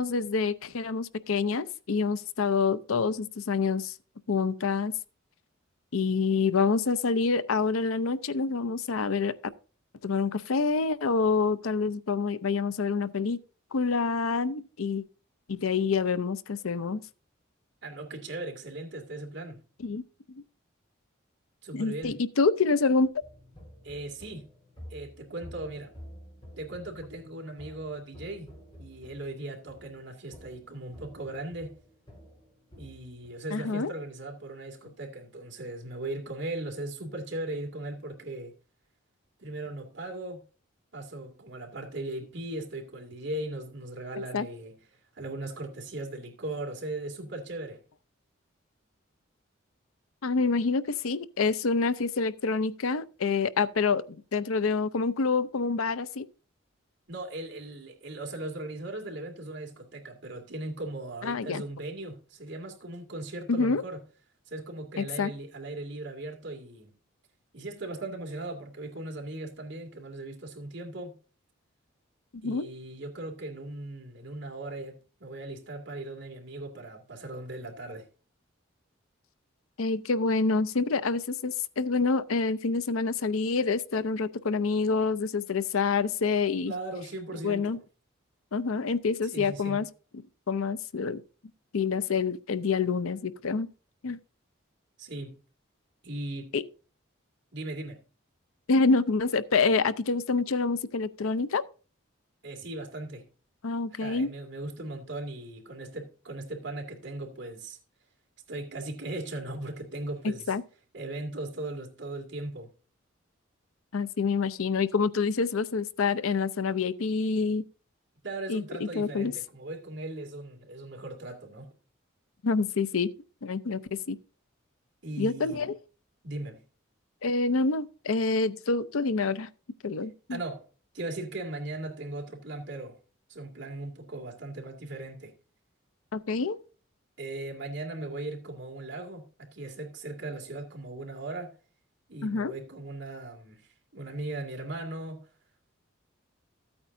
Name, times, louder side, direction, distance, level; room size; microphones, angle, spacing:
voice 1, 0.0-3.9 4.3-4.9 5.9-9.4 10.0-13.4 13.7-15.0 15.5-17.0 19.8-20.0 20.4-20.5 21.7-23.1 33.5-33.9 44.3-44.5 50.2-54.1 54.3-56.2 61.2-61.6 63.5-63.8 65.0-65.3 72.3-72.7 79.8-86.7 87.4-87.8 88.5-89.9 90.5-91.2 91.7-93.7 94.0-94.2 96.5-96.6 98.7-101.6 103.6-104.3 110.2-110.6 113.9-117.6 118.5-119.3 122.4-123.1 123.4-123.8 124.1-124.2 125.2-125.7 127.2-129.5 129.8-130.4 136.1-136.6 142.2-142.5, left 4 dB, 90° left, 0.6 m, -27 dB
voice 2, 17.8-19.6 21.6-22.2 23.8-24.5 24.9-25.9 26.6-28.5 28.8-31.8 32.7-38.5 39.4-40.4 40.9-44.8 45.1-47.8 57.1-64.0 64.5-66.9 67.5-71.2 72.4-78.1 86.7-87.8 89.3-89.8 95.0-95.4 96.0-96.5 97.5-98.0 102.4-103.3 103.9-107.8 108.5-110.5 110.9-112.7 118.2-121.7 125.0-125.7 126.2-126.6 130.3-130.7 130.9-133.0 133.3-135.3 137.2-141.5 142.1-145.3, right 2 dB, 60° right, 2.5 m, -38 dB
sound 1, 23.2-33.3, equal, 20° left, 4.5 m, -50 dB
14.0 x 8.8 x 2.6 m
head